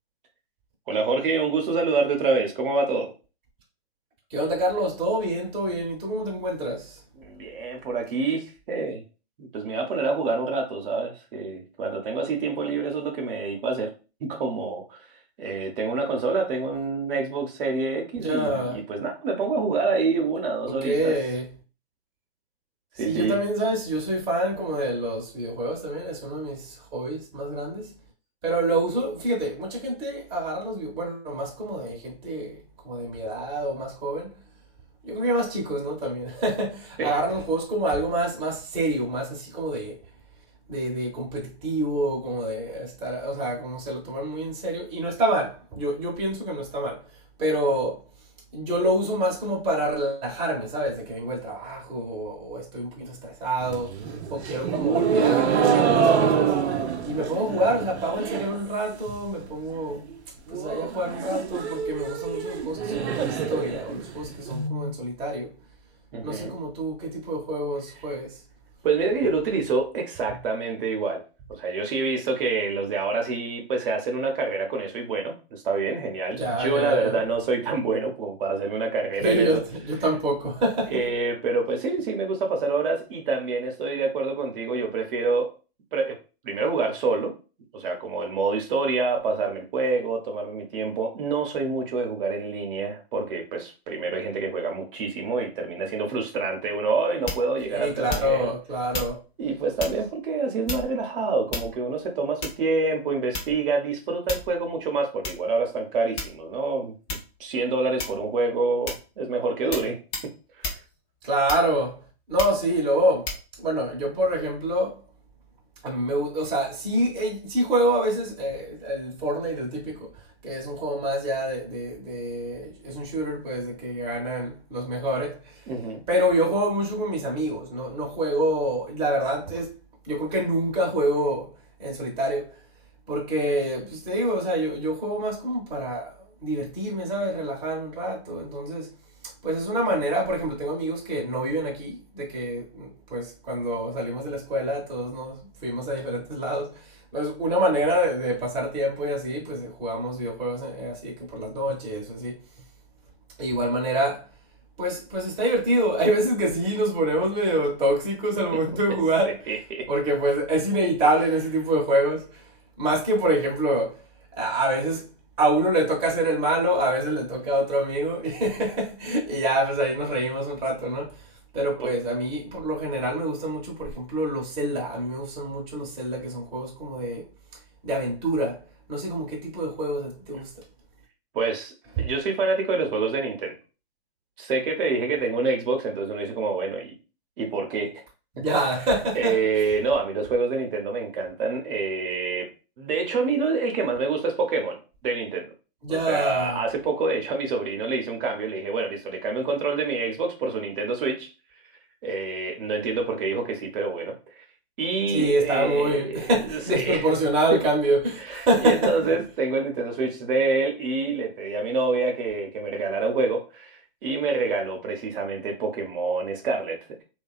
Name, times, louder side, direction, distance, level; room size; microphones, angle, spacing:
voice 1, 0.9-3.1 7.2-9.0 9.4-13.9 14.2-15.1 15.4-21.2 23.0-23.3 37.0-37.2 66.1-66.5 68.8-71.2 71.5-79.6 80.9-85.5 85.9-86.2 86.4-87.3 87.7-98.5 99.4-110.0 110.6-110.7 125.7-126.0 159.5-159.9 171.8-171.9 181.3-183.5 184.4-186.9 187.4-187.9 189.1-192.5 192.8-194.8 195.0-195.5 195.9-201.3 202.0-204.4 204.8-207.1 207.5-207.6 208.2-217.0, right 4 dB, 55° right, 0.7 m, -27 dB
voice 2, 4.3-7.0 18.2-18.8 20.7-21.5 23.1-27.9 28.4-32.6 32.8-34.3 35.0-40.0 40.7-47.0 47.4-48.0 48.5-53.9 54.3-56.5 57.1-60.1 60.5-65.5 66.2-68.4 76.4-77.2 79.2-81.0 97.7-99.2 111.2-112.0 112.3-113.3 113.6-115.0 115.8-120.1 120.4-125.4 126.1-129.8 130.0-131.5 131.8-132.5 133.1-136.1 136.4-138.9 139.4-146.7 147.1-152.3 153.4-154.3 154.8-159.5 159.9-162.4 162.8-163.9 164.4-165.1 165.4-171.1 171.5-177.2 177.8-178.6 178.9-180.5 188.3-189.4 195.8-196.6 205.1-208.9, right 1 dB, 15° right, 0.7 m, -26 dB
sound 1, 53.6-58.6 58.9-59.4 59.8-59.9 60.1-60.2 60.5-64.5, right 7 dB, 85° right, 0.5 m, -25 dB
Golpe de Palo, 97.3-97.6 98.1-98.5 98.9-99.2 99.8-100.0 100.7-101.1 101.5-101.9 102.4-102.7 103.3-103.7 104.3-104.6 105.2-105.4 106.2-106.6 107.1-107.3 108.0-108.3 108.9-109.1 109.7-109.9 110.1-110.3 110.6-110.8 111.5-111.9 112.4-112.6 113.3-113.4, left 3 dB, 25° left, 0.4 m, -32 dB
2.7 x 2.3 x 2.3 m
hypercardioid pair, 130°, 32 cm